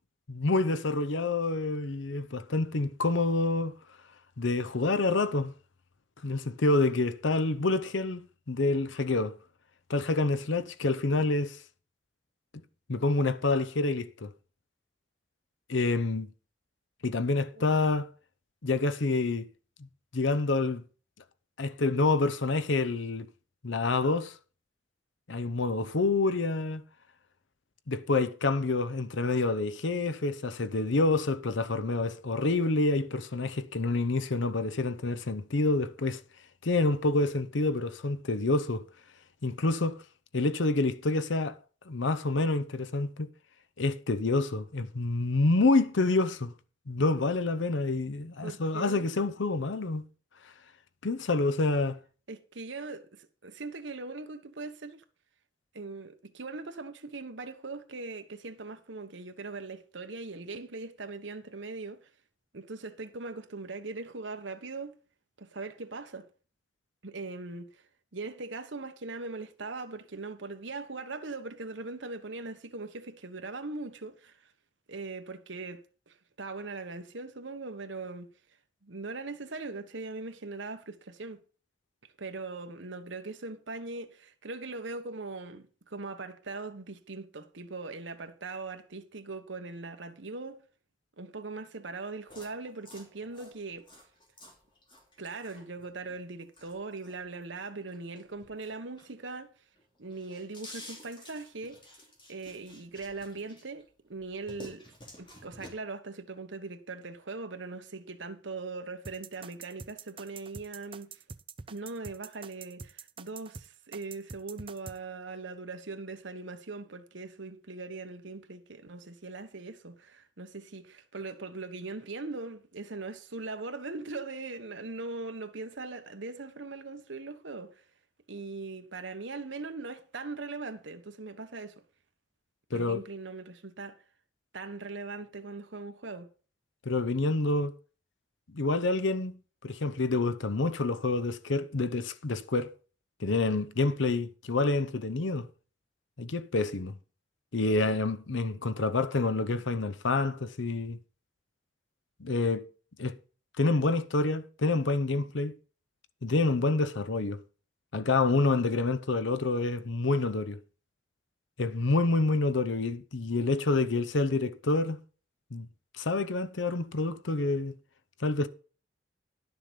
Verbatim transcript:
muy desarrollado y es bastante incómodo de jugar a rato. En el sentido de que está el bullet hell del hackeo. Está el hack and slash que al final es me pongo una espada ligera y listo. Em, y también está ya casi llegando al- a este nuevo personaje, el, la A dos. Hay un modo furia. Después hay cambios entre medio de jefes, se hace tedioso, el plataformeo es horrible, hay personajes que en un inicio no parecieran tener sentido, después tienen un poco de sentido, pero son tediosos. Incluso el hecho de que la historia sea más o menos interesante es tedioso, es muy tedioso, no vale la pena y eso hace que sea un juego malo. Piénsalo, o sea, Es que yo s- siento que lo único que puede ser. Eh, es que igual me pasa mucho que hay varios juegos que, que siento más como que yo quiero ver la historia y el gameplay está metido entre medio. Entonces estoy como acostumbrada a querer jugar rápido para saber qué pasa. Em, y en este caso, más que nada me molestaba porque no podía jugar rápido porque de repente me ponían así como jefes que duraban mucho, eh, porque estaba buena la canción, supongo, pero no era necesario, ¿cachai? A mí me generaba frustración. Pero no creo que eso empañe, creo que lo veo como, como apartados distintos, tipo el apartado artístico con el narrativo, un poco más separado del jugable, porque entiendo que, claro, el Yoko Taro es el director y bla, bla, bla, pero ni él compone la música, ni él dibuja sus paisajes eh, y crea el ambiente, ni él, o sea, claro, hasta cierto punto es director del juego, pero no sé qué tanto referente a mecánica se pone ahí a no, eh, bájale dos eh, segundos a la duración de esa animación porque eso implicaría en el gameplay que no sé si él hace eso. No sé si, por lo, por lo que yo entiendo, esa no es su labor dentro de, no, no piensa la- de esa forma al construir los juegos. Y para mí al menos no es tan relevante, entonces me pasa eso, que el pero, gameplay no me resulta tan relevante cuando juego un juego. pero viniendo igual de alguien, por ejemplo, y te gustan mucho los juegos de Square, de, de- de Square, que tienen gameplay que igual es entretenido. Aquí es pésimo. Y eh, en contraparte con lo que es Final Fantasy, eh, es- tienen buena historia, tienen buen gameplay y tienen un buen desarrollo. Acá uno en decremento del otro es muy notorio. Es muy, muy, muy notorio. Y, y el hecho de que él sea el director, sabe que va a entregar un producto que tal vez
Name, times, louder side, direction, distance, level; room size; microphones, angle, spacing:
voice 1, 0.3-3.8 4.4-5.5 6.2-9.4 9.9-11.6 12.9-14.3 15.7-16.3 17.0-18.1 18.6-19.5 20.1-20.8 21.6-23.3 23.6-24.3 25.3-26.8 27.9-36.2 36.6-38.8 39.4-40.0 40.3-41.6 41.9-43.3 43.8-46.5 46.9-50.0 51.0-52.0 132.7-133.0 136.9-137.7 138.5-142.7 143.2-145.5 146.2-146.9 147.5-151.0 152.2-152.7 153.0-153.1 153.6-155.5 156.2-157.4 157.9-160.6 161.6-165.0 165.5-165.7 166.0-167.7 168.2-168.5, left 3 dB, 70° left, 0.7 m, -27 dB
voice 2, 48.4-49.1 52.3-55.0 55.7-62.1 62.5-65.0 65.4-66.3 67.0-74.5 74.9-78.3 78.8-81.4 82.0-90.6 91.2-93.9 95.2-99.5 100.0-101.9 102.3-104.8 105.2-111.2 111.7-127.8 128.3-131.8 132.7-134.0 134.5-136.3, right 3 dB, 70° right, 1.2 m, -40 dB
sound 1, 92.3-99.4 99.8-103.8 104.2-105.7, left 1 dB, 25° left, 3.0 m, -51 dB
sound 2, 109.0-115.0, right 5 dB, 30° right, 0.5 m, -45 dB
11.5 x 6.9 x 5.2 m
head